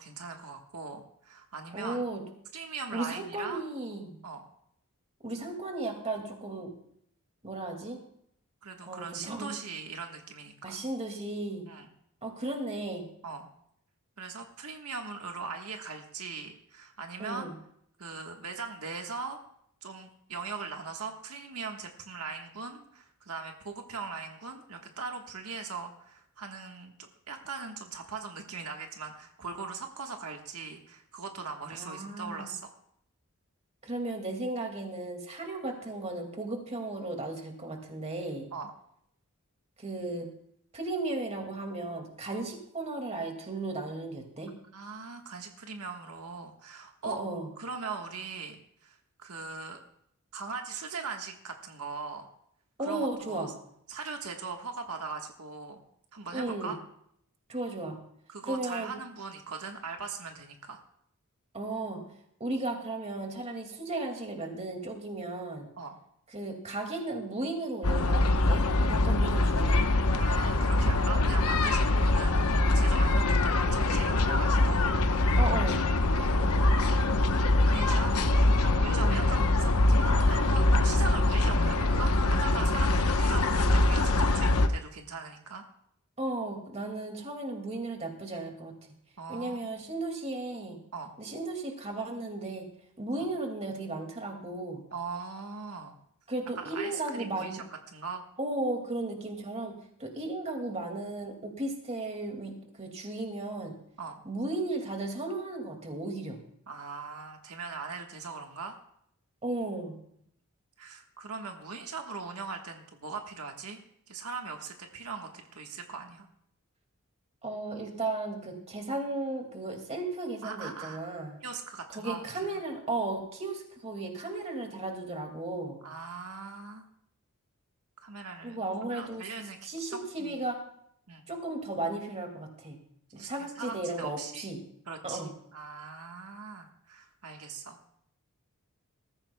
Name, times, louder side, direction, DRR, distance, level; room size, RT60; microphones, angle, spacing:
voice 1, 0.0-2.0 2.5-3.6 4.2-4.4 8.6-10.8 11.7-11.9 13.2-13.5 14.2-17.5 18.0-19.4 19.8-32.7 38.5-38.7 44.7-47.2 47.6-48.6 48.8-49.8 50.3-52.3 52.8-53.5 53.9-55.8 56.1-56.8 58.3-60.8 65.8-66.0 70.1-74.8 76.1-77.1 77.6-85.6 89.2-89.6 90.9-91.1 93.2-93.3 94.9-95.9 96.5-97.6 97.9-98.2 104.0-104.2 106.7-108.8 110.8-113.8 114.1-116.3 120.4-121.0 121.4-122.2 122.5-122.6 125.8-126.8 128.0-128.6 128.9-130.4 131.1-131.3 133.1-134.5 134.9-137.8, right 4 dB, 90° right, 3 dB, 1.4 m, -40 dB
voice 2, 1.7-2.2 2.9-4.2 5.2-6.7 7.4-8.0 8.8-9.5 10.6-11.7 12.2-13.1 17.2-17.5 31.7-32.5 33.8-38.5 39.8-40.3 40.7-44.5 47.0-47.5 52.8-53.5 56.3-56.7 57.5-58.0 58.4-58.9 61.5-62.0 62.4-65.7 66.3-68.6 68.9-69.9 75.4-75.8 79.0-79.3 86.2-88.7 89.3-90.8 91.2-92.6 93.0-94.8 96.3-97.6 98.4-99.7 100.0-102.5 102.8-103.8 104.3-106.4 109.4-110.0 117.4-121.4 121.9-125.8 128.4-129.3 129.6-130.5 131.3-132.8 133.1-134.6 135.0-135.3, right 2 dB, 30° right, 3 dB, 2.1 m, -35 dB
sound 1, 67.8-84.7, left 2 dB, 85° left, 0.9 m, -24 dB
19.5 x 14.0 x 2.2 m, 0.70 s
head